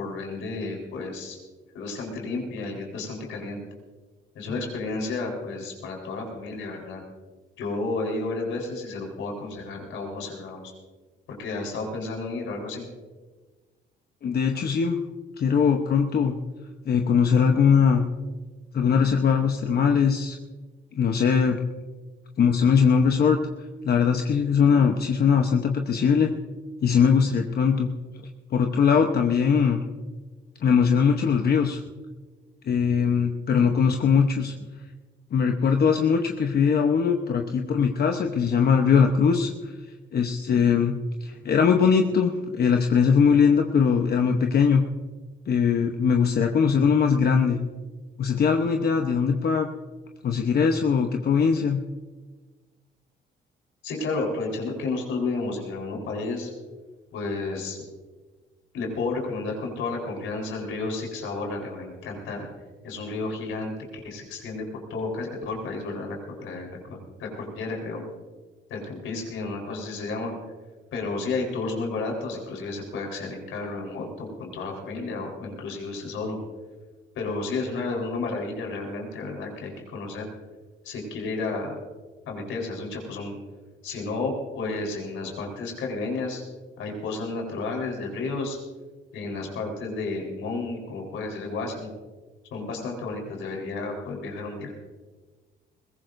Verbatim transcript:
por ende, pues es bastante limpia y es bastante caliente. Es una experiencia pues para toda la familia, ¿verdad? Yo he ido varias veces y se lo puedo aconsejar a ojos cerrados, porque ha estado pensando en ir o algo así. De hecho, sí, quiero pronto eh, conocer alguna, alguna reserva de aguas termales, no sé, como usted mencionó, un resort. La verdad es que sí suena, sí suena bastante apetecible y sí me gustaría ir pronto. Por otro lado, también me emocionan mucho los ríos, em, pero no conozco muchos. Me recuerdo hace mucho que fui a uno por aquí, por mi casa, que se llama el Río de la Cruz. Este, Era muy bonito, eh, la experiencia fue muy linda, pero era muy pequeño. Eh, me gustaría conocer uno más grande. ¿Usted tiene alguna idea de dónde para conseguir eso? ¿Qué provincia? Sí, claro, aprovechando que nosotros vivimos en el mismo país, pues le puedo recomendar con toda la confianza el río Zigzabola, le va a encantar. Es un río gigante que se extiende por todo, casi que todo el país, ¿verdad? La, cor- la, la cor- la cordillera, creo, el Tempisque, una cosa así se llama. Pero sí, hay tours muy baratos, inclusive se puede acceder en carro, en moto, con toda la familia o inclusive usted solo. Pero sí, es una, una maravilla realmente, ¿verdad? Que hay que conocer. Si quiere ir a, a meterse, es un chapuzón. Si no, pues en las partes caribeñas hay pozas naturales de ríos, en las partes de Limón, como puede ser Guasmo, son bastante bonitas, debería pues viajar un día.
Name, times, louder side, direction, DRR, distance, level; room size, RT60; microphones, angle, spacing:
voice 1, 0.0-1.4 1.7-3.6 4.3-7.0 7.6-10.6 11.4-12.9 53.8-56.5 57.1-57.8 58.7-62.5 62.8-68.0 68.7-70.4 70.9-76.4 77.1-80.2 80.8-81.8 82.2-83.4 83.8-86.4 86.8-88.6 89.1-91.9 92.5-94.7, left 3 dB, 85° left, 1 dB, 4.3 m, -32 dB
voice 2, 14.2-15.0 15.4-16.4 16.9-18.1 18.7-20.4 20.9-21.6 22.4-23.4 23.8-26.3 26.8-27.9 28.5-29.8 30.6-31.8 32.7-34.5 35.3-39.7 40.1-40.9 41.2-44.8 45.5-47.6 48.2-49.7 50.2-51.8, left 6 dB, 50° left, 4 dB, 1.0 m, -21 dB
21.0 x 17.0 x 2.7 m, 1.3 s
cardioid pair, 90°, 20 cm